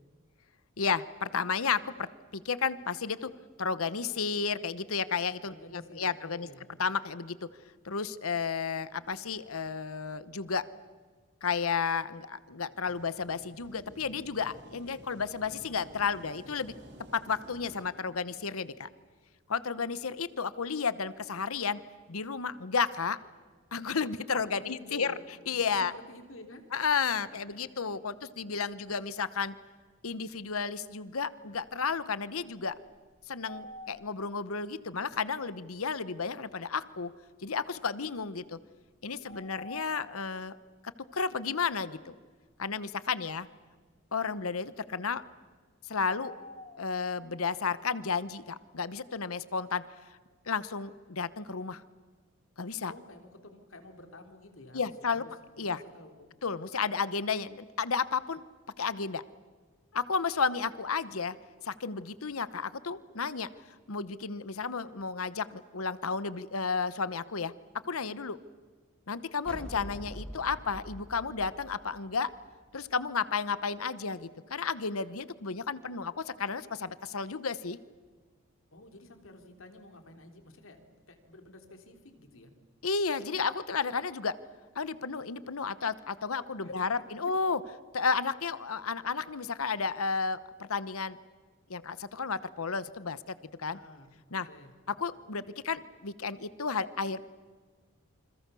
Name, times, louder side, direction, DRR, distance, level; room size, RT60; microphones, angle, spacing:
voice 1, 0.8-3.3 3.6-6.5 6.8-7.5 7.8-10.6 11.4-16.7 17.1-18.9 19.5-21.8 22.1-23.2 23.7-25.1 25.5-25.9 26.7-29.5 30.0-32.8 33.3-37.1 37.4-38.6 39.0-40.6 41.1-42.1 42.6-43.5 44.1-45.2 45.9-46.3 46.8-49.8 50.5-51.8 52.6-52.9 54.7-55.3 55.6-55.8 56.4-58.4 58.8-59.2 59.9-61.4 61.6-63.5 63.9-67.5 67.9-68.4 69.1-72.3 72.7-77.8 82.8-84.4 84.7-87.6 87.9-91.2 91.7-93.8 94.3-94.5 94.9-97.2, left 5 dB, 90° left, 16 dB, 1.0 m, -32 dB
voice 2, 5.4-6.7 24.5-25.2 25.5-26.7 52.9-54.8 55.1-55.3 55.9-56.4 78.7-80.8 81.1-82.5 86.6-86.9 93.7-94.7, left 1 dB, 70° left, 5 dB, 3.5 m, -50 dB
sound 1, 12.8-17.9, right 1 dB, 50° right, 3.8 m, -52 dB
sound 2, 31.7-31.8 32.5-34.4 35.1-35.2 36.8-36.9 39.3-40.4 46.2-47.0, left 2 dB, 35° left, 1.3 m, -47 dB
sound 3, 69.5-72.9, equal, 5° left, 1.7 m, -45 dB
28.5 x 26.5 x 7.0 m, 1.5 s
head